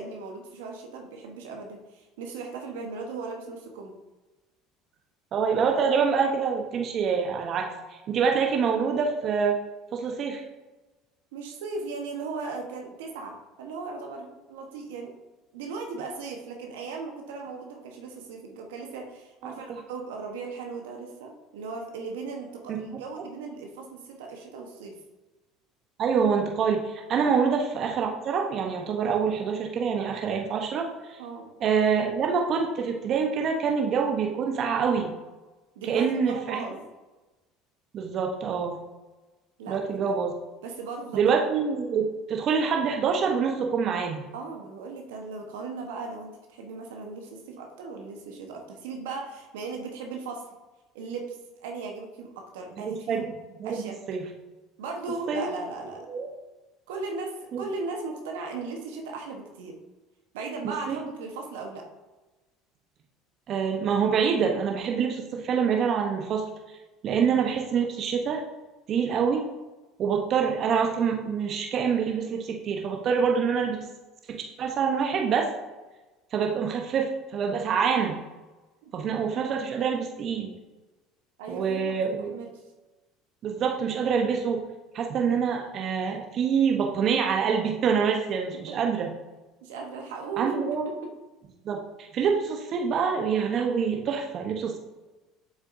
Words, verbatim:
ابني مولود في شهر الشتاء ما بيحبش ابدا، نفسه يحتفل بعيد ميلاده وهو لابس نص كم. اه يبقى هو تقريبا بقى كده وبتمشي على العكس. انت بقى تلاقيكي مولودة في فصل صيف. مش صيف يعني، اللي هو كان تسعة اللي هو يعتبر لطيف يعني. دلوقتي بقى صيف، لكن ايام ما كنت انا موجوده ما كانش لسه صيف، الجو كان لسه، عارفه اللي هو الجو بيبقى الربيع الحلو ده لسه، اللي هو اللي بين الانتق... الجو اللي بين الفصل الشتاء الشتاء والصيف. ايوه هو انتقالي. انا مولودة في اخر عشرة، يعني يعتبر اول حداشر كده، يعني اخر ايه في عشرة. اه آه لما كنت في ابتدائي وكده كان الجو بيكون ساقع قوي، دلوقتي كأن الجو في عز. باظ. بالظبط اه. لا دلوقتي الجو باظ. بس برضه لو دلوقتي تدخلي لحد حداشر بنص كم عادي. اه ما بقول لك، طب لو قارنا بقى، لو انت بتحبي مثلا لبس الصيف اكتر ولا لبس الشتاء اكتر، سيبك بقى بما انك بتحبي الفصل، اللبس انهي يعجبك اكتر، انهي فيهم الصيف برضه اشيك؟ الصيف برضو لا الصيف لا لا لا لا. كل الناس كل الناس مقتنعه ان لبس الشتاء احلى بكتير، بعيدا بقى عن بصي حبك للفصل او لا. آه ما هو بعيدا، انا بحب لبس الصيف فعلا بعيدا عن الفصل، لان انا بحس ان لبس الشتاء تقيل قوي، وبضطر انا اصلا مش كائن بيلبس لبس كتير، فبضطر برضو ان انا البس سويتش مثلا واحد بس، فببقى مخففه فببقى سعانه، وفي ن- وفي نفس الوقت مش قادره البس تقيل. ايوه فعلا ما و- بتستحملش. بالظبط مش قادره البسه، حاسه ان انا آه في بطانيه على قلبي وانا ماشيه، مش مش قادره. مش قادره عندي الحقوني. بقى بالظبط في لبس الصيف بقى، يا لهوي تحفه لبس الصيف.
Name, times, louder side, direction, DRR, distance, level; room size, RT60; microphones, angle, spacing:
voice 1, 0.0-3.9 11.3-15.1 15.5-25.0 27.2-27.3 31.2-31.5 35.7-36.9 39.6-39.9 40.6-41.4 44.3-50.4 50.9-53.3 53.6-54.0 54.8-56.1 56.9-59.7 60.3-61.9 78.8-78.9 81.4-82.0 82.3-82.6 88.7-88.8 89.6-90.6 90.8-91.1, right 4 dB, 80° right, 2 dB, 1.1 m, -37 dB
voice 2, 5.3-9.6 9.9-10.4 19.7-19.8 22.7-22.9 26.0-31.2 31.6-35.1 35.8-36.7 37.9-38.8 39.7-40.3 41.1-44.2 52.8-53.2 53.6-53.8 54.1-54.2 55.3-55.5 56.1-56.3 57.5-57.6 60.6-61.0 63.5-66.4 67.0-68.4 68.9-69.4 70.0-73.8 74.3-75.5 76.3-78.2 78.9-80.5 81.5-82.3 83.4-84.6 84.9-89.1 90.4-90.8 91.6-91.8 92.1-94.8, right 6 dB, 50° right, 2 dB, 0.9 m, -26 dB
7.5 x 6.2 x 2.6 m, 1.1 s
hypercardioid pair, 75°, 0 cm